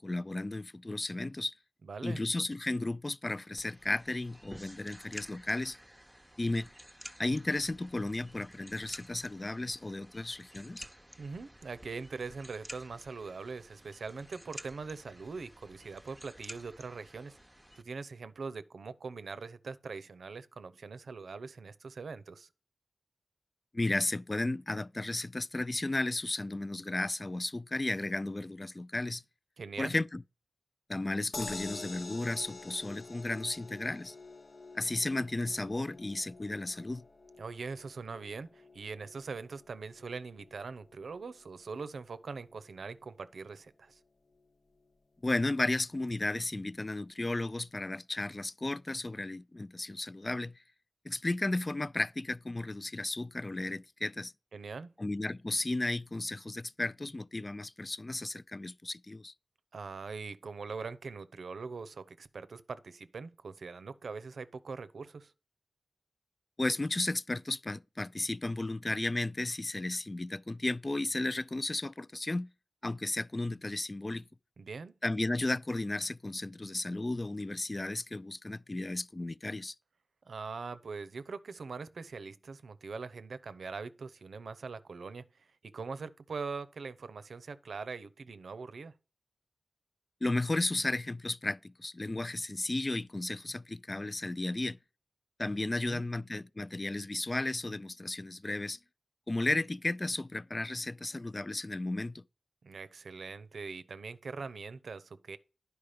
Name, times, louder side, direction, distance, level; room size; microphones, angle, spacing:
voice 1, 0.0-1.5 2.0-5.8 6.4-6.7 7.2-10.9 23.7-29.2 29.8-30.2 30.9-34.2 34.7-37.1 45.2-50.6 51.0-54.3 55.0-59.3 66.6-72.5 72.8-74.3 75.0-79.7 90.2-94.8 95.4-98.8 99.3-102.2, left 2 dB, 35° left, 0.3 m, -34 dB
voice 2, 1.8-2.2 11.2-17.4 17.8-22.5 29.6-30.0 37.4-44.0 54.5-54.9 59.7-65.3 74.6-74.9 80.2-88.9 95.8-96.1 102.6-105.4, right 4 dB, 80° right, 0.6 m, -42 dB
sound 1, 3.6-17.8, equal, 5° right, 0.8 m, -52 dB
sound 2, 31.3-43.6 43.9-44.0 44.3-44.4, left 3 dB, 55° left, 0.7 m, -48 dB
10.5 x 4.7 x 5.0 m
cardioid pair, 50°, 0 cm